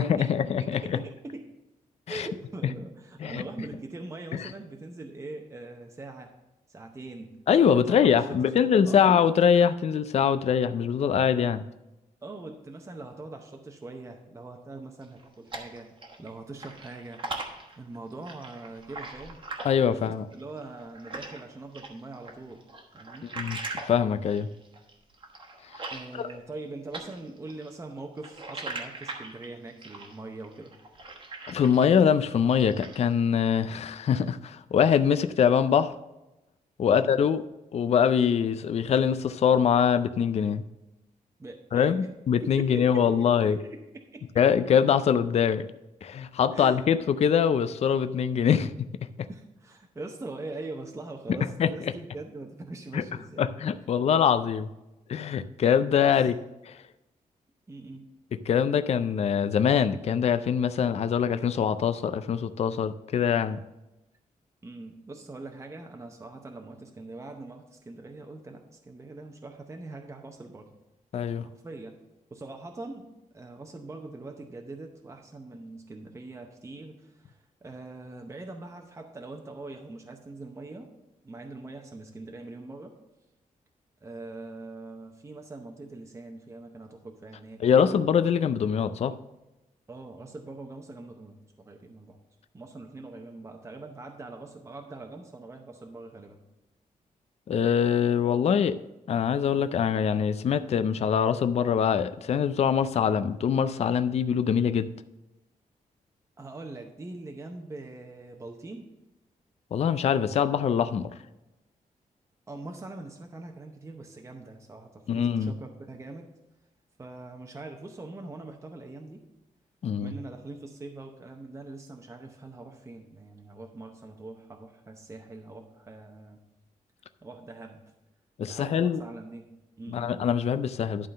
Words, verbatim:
انا رحت بالكتير ميه مثلا بتنزل ايه، آه ساعه ساعتين ايوه بتريح، وتنزل شط بتنزل ساعة اه. وتريح، تنزل ساعة وتريح، مش بتفضل قاعد يعني. اه وت- مثلا لو هتقعد على الشط شويه، لو هت مثلا هتاكل حاجه، لو هتشرب حاجه، الموضوع آه، كده فاهم. ايوه مش بس فاهمك. اللي هو انا داخل عشان افضل في الميه على طول، فاهمني. مم، فاهمك ايوه. آه طيب انت مثلا قول لي مثلا موقف حصل معاك في اسكندريه هناك في الميه وكده. في المية؟ لا مش في المية، كان كان واحد مسك تعبان بحر اه. وقتله، وبقى بي... بيخلي الناس تتصور معاه باتنين جنيه. ب... ايه. فاهم؟ باتنين جنيه والله. الكلام الكلام ده حصل قدامي. حطه على كتفه كده والصورة باتنين جنيه. يا اسطى هو ايه اي مصلحه وخلاص، الناس دي بجد ما تفهمش ماشيه ازاي. والله العظيم. الكلام ده يعني، م- م. الكلام ده كان زمان، الكلام ده ألفين مثلا، عايز اقول لك ألفين وسبعتاشر ألفين وستاشر كده يعني. امم بص هقول لك حاجه، انا صراحه لما رحت اسكندريه، بعد ما رحت اسكندريه قلت لا اسكندريه ده مش رايحه تاني، هرجع راس البر ايوه. حرفيا. وصراحه آه، راس البر دلوقتي اتجددت واحسن من اسكندريه كتير. آه، بعيدا بقى، عارف حتى لو انت رايح ومش عايز تنزل ميه، مع ان الميه احسن من اسكندريه مليون مره. آه، في مثلا منطقه اللسان، في اماكن هتخرج فيها هناك. هي راس البر دي اللي جنب دمياط صح؟ اه راس البر وجمصة جنب دمياط قريبين من بعض. هم اصلا الاثنين قريبين من بعض تقريبا، بعدي على راس بعدي على جمصة وانا رايح راس البر غالبا. أه والله. انا عايز اقول لك، انا يعني سمعت مش على راس البر بقى، سمعت بتقول على مرسى علم، بتقول مرسى علم دي بيقولوا جميله جدا. هقول لك دي اللي جنب بلطيم. والله مش عارف، بس هي على البحر الاحمر. اه مرسى علم انا سمعت عنها كلام كتير، بس جامده صراحه، في ناس امم. بتشكر فيها جامد. فمش عارف، بص عموما هو انا محتار الايام دي، بما اننا امم. داخلين في الصيف بقى والكلام من ده، انا لسه مش عارف هل هروح فين، يعني هروح مرسى مطروح، هروح الساحل، هروح آه، هروح دهب. مش عارف مرسى الساحل. علم دي. م- م. انا انا مش بحب الساحل بس.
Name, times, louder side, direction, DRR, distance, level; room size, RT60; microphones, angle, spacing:
voice 1, 0.0-1.0 2.1-2.3 3.2-3.4 7.5-11.6 19.6-20.3 23.4-23.6 23.8-24.5 25.8-25.9 31.5-35.9 36.8-37.4 37.7-40.6 41.7-43.6 44.4-45.7 46.0-48.7 51.6-51.7 52.9-53.0 53.4-54.7 55.1-56.4 56.7-56.8 58.5-63.6 71.1-71.5 87.6-89.1 97.5-98.8 99.1-104.9 109.7-111.1 115.1-115.5 119.8-120.1 128.4-129.0 129.9-131.1, left 7 dB, 50° left, 11 dB, 0.4 m, -23 dB
voice 2, 0.7-1.4 2.1-6.3 6.7-7.4 7.7-9.1 12.2-15.9 16.2-17.2 17.8-19.4 19.9-22.6 22.9-23.3 25.9-30.7 36.8-37.1 41.4-42.2 42.4-44.4 46.5-46.8 49.3-53.4 56.0-56.3 57.7-58.1 64.6-70.7 71.4-71.9 72.3-80.9 81.2-82.9 84.0-88.0 89.9-92.2 92.5-96.4 106.4-108.9 112.5-116.3 117.0-119.2 119.9-126.4 127.2-127.8 128.5-130.2, right 2 dB, 20° right, 3 dB, 0.7 m, -42 dB
sound 1, 15.0-16.3 16.6-21.4 21.7-26.6 26.9-32.0 32.4-33.1, right 3 dB, 35° right, 1.2 m, -40 dB
11.0 x 3.7 x 6.4 m, 0.98 s
wide cardioid pair, 130°, 14 cm